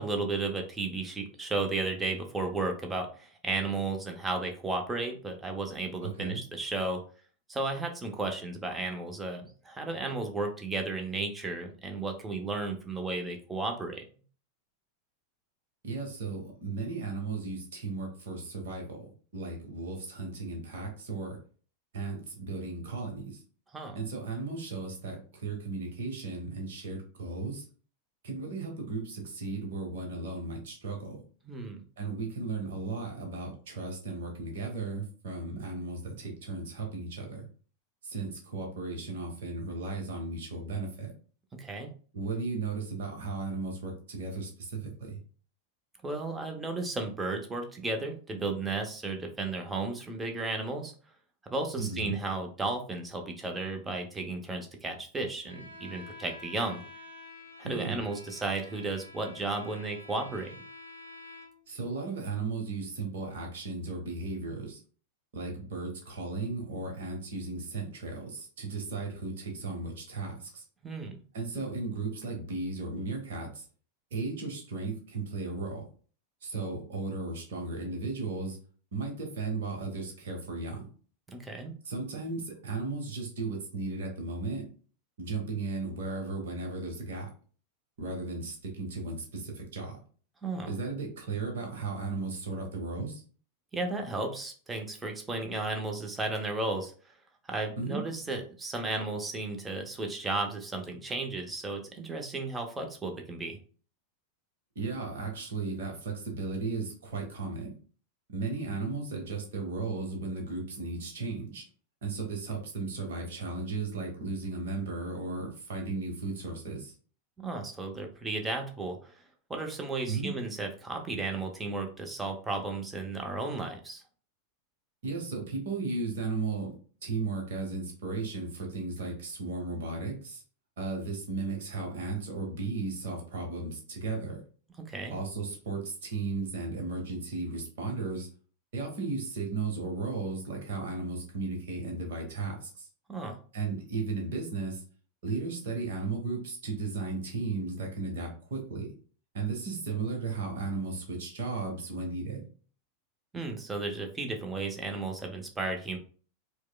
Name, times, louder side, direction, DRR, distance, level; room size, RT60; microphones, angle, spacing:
voice 1, 0.0-7.0 7.5-14.0 23.7-24.0 31.4-31.8 41.5-41.9 46.0-50.9 51.4-56.8 57.6-60.6 70.8-71.2 81.3-81.7 90.4-90.7 93.7-96.9 97.5-103.6 117.4-119.2 119.5-124.0 134.8-135.1 143.1-143.4 153.3-156.0, right 3 dB, 15° right, 3 dB, 0.7 m, -34 dB
voice 2, 6.0-6.4 15.8-19.0 19.3-21.4 21.9-23.4 23.9-27.6 28.2-31.2 32.0-37.4 38.0-41.1 42.1-45.2 51.8-52.2 57.6-58.0 61.7-64.8 65.3-70.6 71.3-73.6 74.1-75.8 76.4-78.6 78.9-80.9 81.8-84.7 85.2-87.3 88.0-90.0 90.7-93.2 97.8-98.0 104.7-107.7 108.3-111.6 112.0-116.9 120.0-120.3 125.0-126.8 127.0-130.4 130.8-134.4 135.1-138.3 138.7-142.9 143.5-144.8 145.2-148.9 149.3-152.4, right 3 dB, 55° right, 1 dB, 1.0 m, -35 dB
Bowed string instrument, 55.4-61.7, left 2 dB, 85° right, 0.7 m, -49 dB
4.6 x 2.2 x 2.3 m, 0.41 s
figure-of-eight pair, 90°, 0 cm